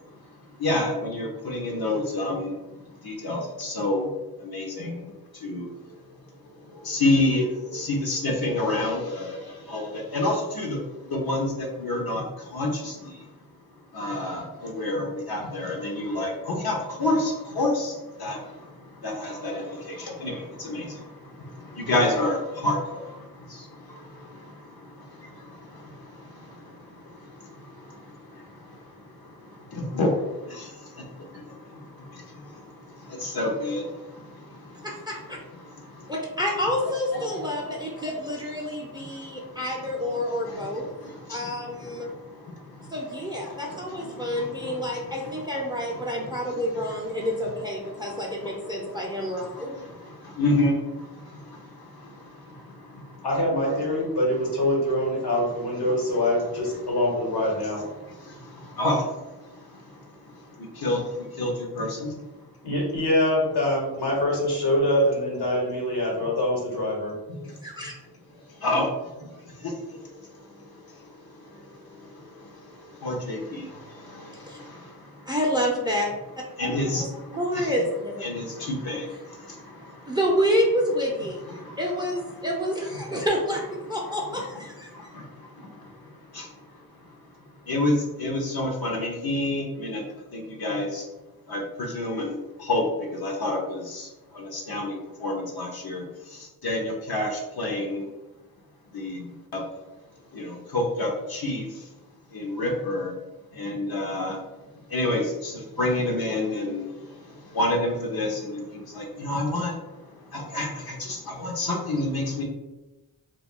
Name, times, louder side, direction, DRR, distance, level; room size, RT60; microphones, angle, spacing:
voice 1, 0.6-2.6 3.0-4.1 4.4-5.0 5.4-5.7 6.7-13.3 13.9-18.7 19.0-24.7 29.7-34.9 35.6-36.1 37.1-37.4 39.1-39.5 40.1-40.2 40.5-41.5 41.9-42.9 43.3-44.8 45.2-45.3 45.9-46.3 47.2-47.3 48.0-48.5 49.4-53.1 55.8-55.9 58.1-59.2 59.5-60.0 60.6-62.2 67.4-67.5 68.6-69.3 69.6-69.7 70.2-70.3 71.7-75.1 76.6-77.7 78.2-80.2 81.5-81.8 83.1-83.2 84.9-85.9 86.3-86.5 87.7-90.0 90.3-91.0 91.5-92.8 93.1-98.1 98.9-99.6 100.3-101.8 102.3-103.2 103.5-104.4 104.9-109.7 110.3-112.4, left 2 dB, 70° left, -1 dB, 0.6 m, -29 dB
voice 2, 34.8-35.4 36.1-40.9 41.3-42.1 42.9-49.7 67.6-67.9 74.5-74.6 75.3-76.1 77.0-78.3 80.1-85.1, equal, 10° right, -1 dB, 0.5 m, -28 dB
voice 3, 53.2-57.8 62.6-67.1, left 1 dB, 90° left, -3 dB, 1.1 m, -24 dB
2.3 x 2.2 x 3.6 m, 1.0 s
wide cardioid pair, 70°, 38 cm